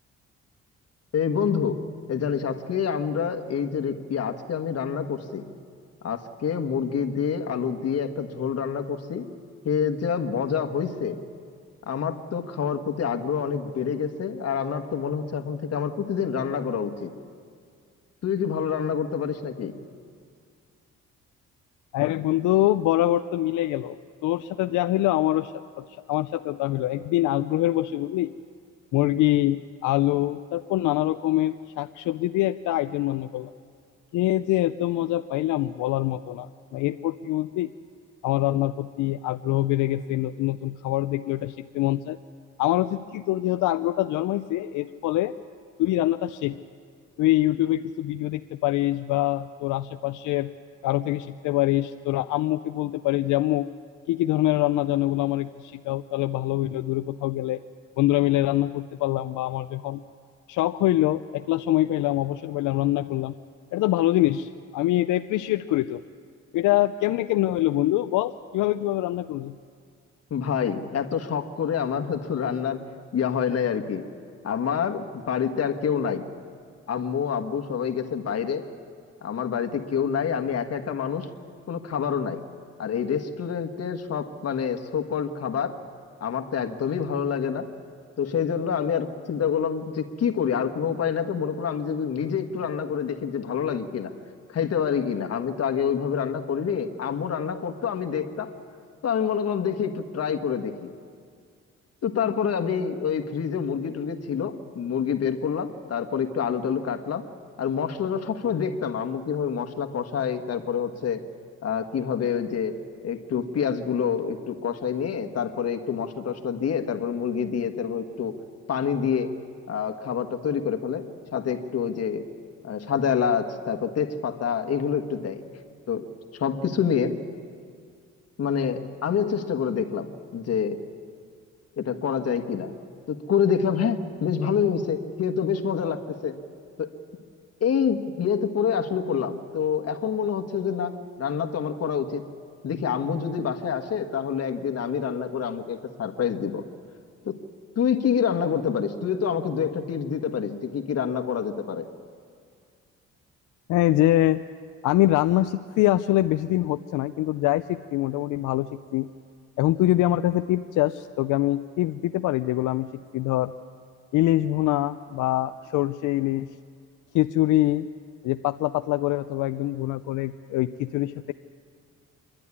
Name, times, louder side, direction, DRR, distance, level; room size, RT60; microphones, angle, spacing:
voice 1, 1.1-1.8 2.1-5.4 6.0-9.3 9.6-11.2 11.9-17.1 18.2-19.7 70.3-72.8 73.1-74.0 74.4-76.2 76.9-78.6 79.2-81.3 81.7-82.4 82.8-85.7 86.2-87.7 88.2-94.1 94.5-98.5 99.0-100.9 102.0-107.2 107.6-111.2 111.6-112.8 113.0-118.4 118.7-119.3 119.7-121.0 121.3-122.2 122.6-125.4 125.9-126.0 126.3-127.2 128.4-130.8 131.8-132.7 133.1-136.4 136.8-136.9 137.6-142.2 142.6-146.6 147.2-147.4 147.7-151.9, left 7 dB, 55° left, 6 dB, 1.6 m, -27 dB
voice 2, 21.9-24.0 24.2-28.3 28.9-33.5 34.1-37.7 38.2-42.2 42.6-45.3 45.8-46.5 47.2-50.5 50.8-53.7 54.1-57.6 58.0-60.0 60.5-63.3 63.7-66.0 66.5-69.6 153.7-154.4 154.8-159.1 159.6-163.5 164.1-166.5 167.1-167.9 168.2-171.3, left 15 dB, 85° left, 9 dB, 0.5 m, -24 dB
27.0 x 11.5 x 9.8 m, 2.2 s
cardioid pair, 90°, 30 cm